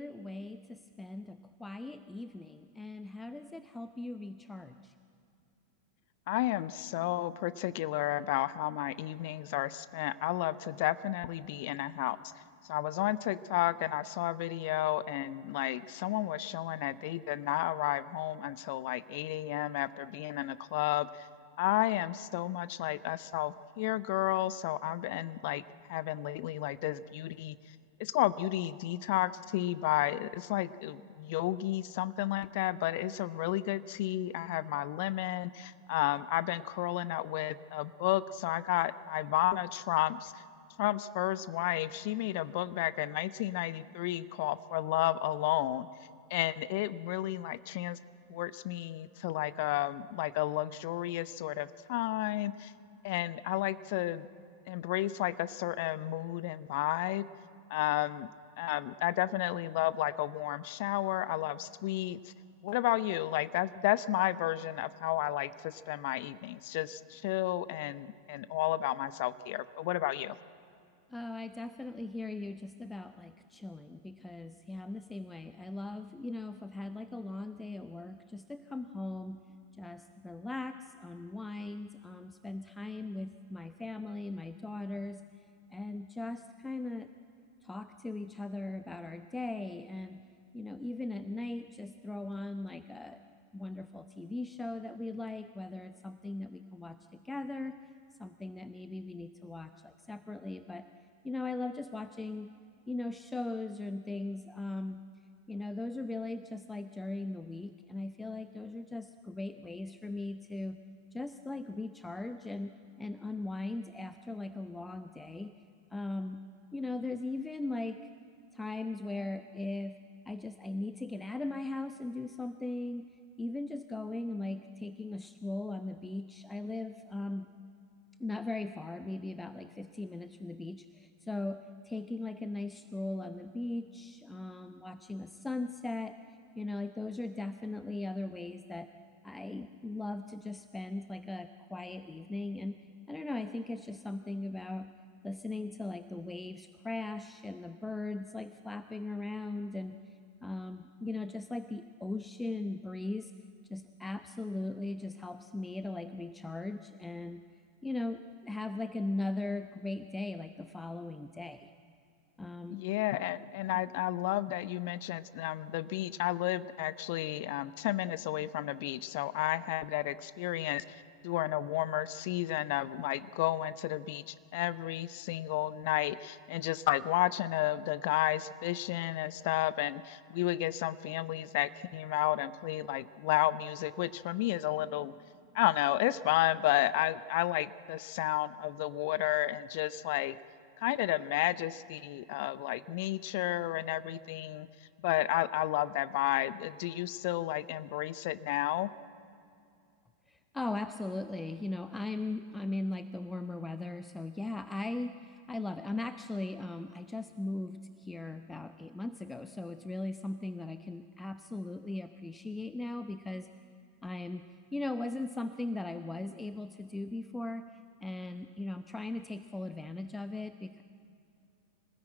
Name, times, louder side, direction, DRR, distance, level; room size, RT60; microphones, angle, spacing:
voice 1, 0.0-4.9 71.1-79.4 79.7-85.2 85.7-87.1 87.6-90.2 90.5-93.2 93.5-97.8 98.2-100.9 101.2-102.5 102.9-105.0 105.5-110.8 111.1-112.7 113.0-115.5 115.9-116.4 116.7-118.1 118.5-120.0 120.3-123.1 123.4-127.5 128.2-136.2 136.6-138.9 139.2-142.8 143.1-144.9 145.2-150.0 150.4-153.3 153.7-157.4 157.8-161.7 162.4-162.8 200.3-213.5 214.0-217.7 218.0-220.8, left 2 dB, 10° left, 9 dB, 0.8 m, -39 dB
voice 2, 6.3-12.4 12.7-21.3 21.6-25.6 25.9-27.6 28.0-40.4 40.8-45.9 46.3-48.0 48.3-52.7 53.0-54.3 54.7-57.2 57.7-58.3 58.6-62.3 62.6-70.3 162.7-185.1 185.5-190.4 190.8-194.7 195.0-198.9, left 16 dB, 50° left, 17 dB, 0.7 m, -32 dB
26.5 x 19.5 x 8.8 m, 2.5 s
figure-of-eight pair, 90°, 0 cm